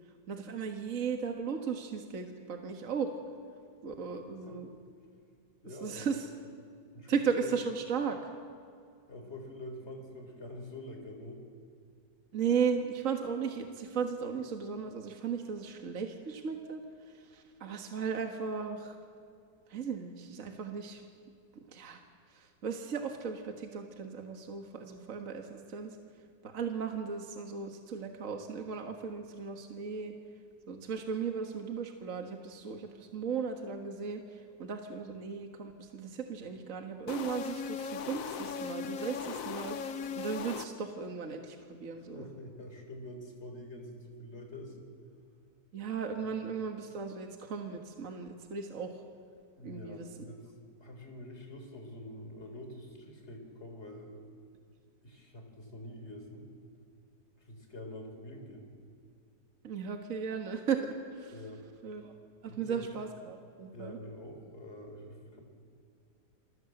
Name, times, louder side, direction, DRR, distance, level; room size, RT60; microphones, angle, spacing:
voice 1, 0.3-3.1 3.8-4.7 5.8-6.3 7.1-8.2 12.3-19.0 19.7-21.0 21.5-22.0 22.3-26.0 26.4-30.1 30.7-42.3 45.7-49.0 49.6-50.3 59.6-61.4 61.8-62.1 62.4-64.0, right 6 dB, 50° right, 4 dB, 1.8 m, -36 dB
voice 2, 5.6-6.1 6.9-7.2 9.1-11.4 41.9-44.9 49.6-50.4 50.8-54.2 55.0-56.5 57.5-58.7 61.3-61.6 62.5-62.9 63.7-65.4, left 1 dB, 40° left, 3 dB, 4.2 m, -46 dB
sound 1, 37.1-41.1, left 6 dB, 60° left, 1.1 m, -38 dB
28.0 x 21.5 x 7.9 m, 2.3 s
omnidirectional pair, 1.8 m